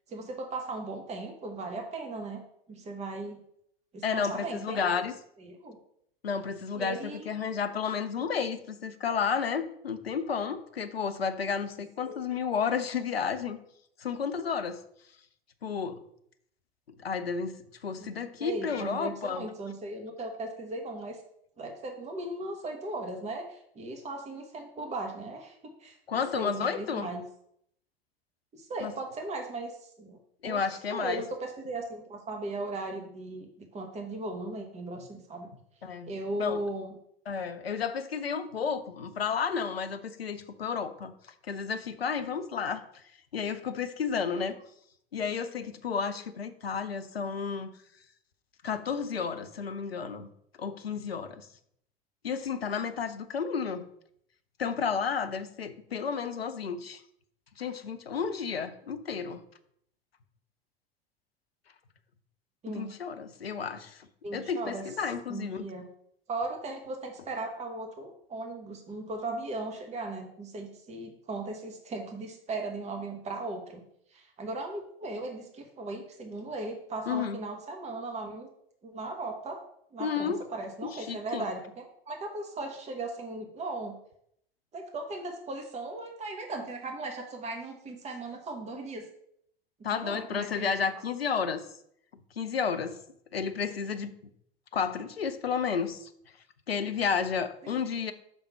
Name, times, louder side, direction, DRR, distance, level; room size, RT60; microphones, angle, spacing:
voice 1, 0.1-2.4 2.7-3.4 3.9-5.0 5.4-5.8 6.8-7.3 12.0-12.2 18.0-18.1 18.4-21.2 21.6-25.5 25.8-27.2 28.5-30.2 30.4-30.6 30.9-35.5 36.1-36.9 62.6-62.9 64.2-64.8 65.3-65.9 66.3-73.8 74.1-78.5 78.8-79.6 79.9-84.0 84.7-89.1 89.9-90.7 97.6-97.8, right 2 dB, 20° right, 3 dB, 1.1 m, -37 dB
voice 2, 4.0-5.2 6.2-13.6 14.0-14.8 15.6-16.0 16.9-19.5 26.1-27.1 28.8-28.9 30.4-31.2 35.8-36.1 36.4-36.6 37.3-41.1 41.5-43.0 43.3-44.6 45.1-47.7 48.6-50.3 50.6-51.5 52.2-53.9 54.6-57.0 57.6-59.4 62.7-65.7 77.1-77.4 80.0-80.4 80.8-81.4 89.8-91.7 92.4-93.0 93.3-94.1 94.7-96.1 96.7-98.1, left 6 dB, 80° left, 10 dB, 0.5 m, -32 dB
5.9 x 3.5 x 5.6 m, 0.71 s
figure-of-eight pair, 80°, 30 cm